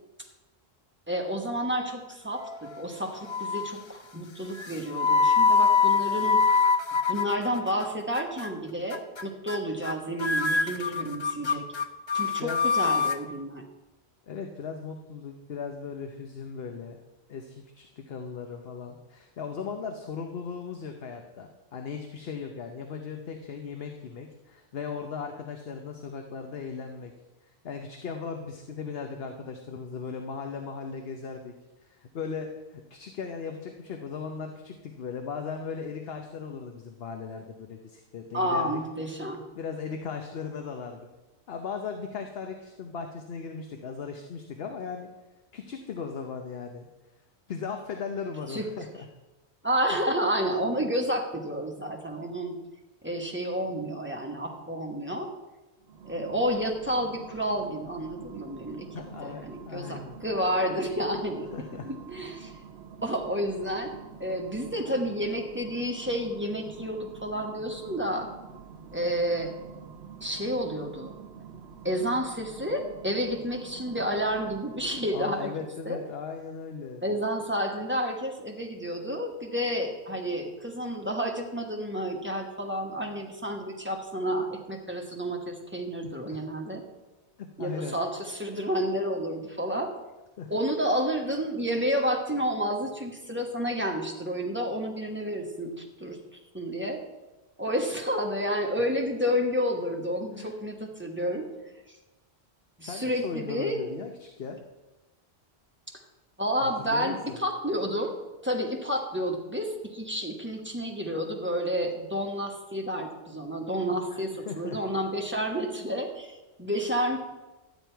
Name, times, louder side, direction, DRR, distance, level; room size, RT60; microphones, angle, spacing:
voice 1, 1.1-6.4 7.1-11.7 12.1-13.6 38.3-39.4 48.5-48.6 49.6-52.6 53.0-55.3 56.0-58.9 59.2-61.5 61.8-62.5 63.0-63.9 64.2-68.3 68.9-69.5 70.2-71.1 71.8-75.5 75.9-76.0 77.0-86.8 87.6-89.9 90.5-96.2 96.5-97.0 97.6-101.5 102.8-103.9 106.4-108.1 108.4-117.2, equal, 10° right, 1 dB, 1.2 m, -30 dB
sound 1, 2.3-2.9 3.3-3.8 4.5-7.8 8.1-8.5 8.9-9.2 9.5-9.9 10.2-13.2, left 5 dB, 40° left, 0.4 m, -25 dB
voice 2, 14.3-17.0 17.3-27.1 27.4-31.5 31.8-38.8 39.5-41.1 41.5-45.1 45.5-46.9 47.5-49.1 49.9-50.0 58.9-60.2 61.5-61.9 75.1-77.0 86.0-86.4 87.4-88.0 90.4-90.5 100.3-100.5 102.8-104.6 106.6-107.4 114.1-114.8, left 5 dB, 65° left, 4 dB, 1.0 m, -37 dB
sound 2, 55.8-75.5, right 7 dB, 85° right, 1.0 m, -47 dB
12.0 x 9.2 x 4.6 m, 1.1 s
omnidirectional pair, 1.1 m